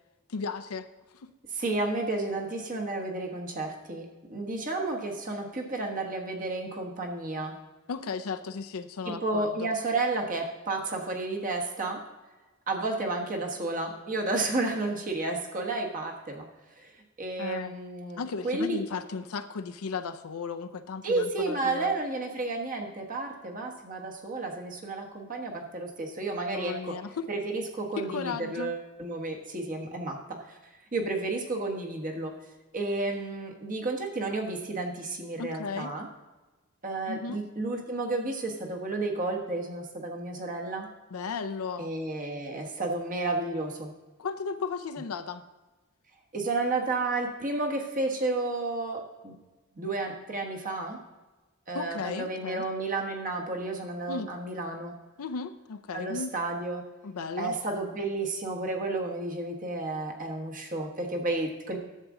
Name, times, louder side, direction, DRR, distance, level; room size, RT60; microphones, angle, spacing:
voice 1, 0.3-0.9 1.1-1.3 7.9-9.7 17.4-17.7 18.2-22.0 26.5-27.3 28.0-28.7 35.4-35.9 37.1-37.4 41.1-41.9 44.2-45.4 51.7-52.7 54.1-54.3 55.2-56.3 57.0-57.6, left 5 dB, 80° left, 8 dB, 0.5 m, -35 dB
voice 2, 1.5-7.5 9.0-12.0 12.7-16.5 16.8-16.9 17.2-18.8 21.0-27.0 27.3-30.6 30.9-32.3 32.7-36.1 36.8-40.9 41.8-43.9 46.3-49.3 49.8-51.0 51.7-54.9 55.9-56.8 57.4-61.8, right 2 dB, 40° right, 2 dB, 1.3 m, -32 dB
11.0 x 7.4 x 3.7 m, 1.2 s
head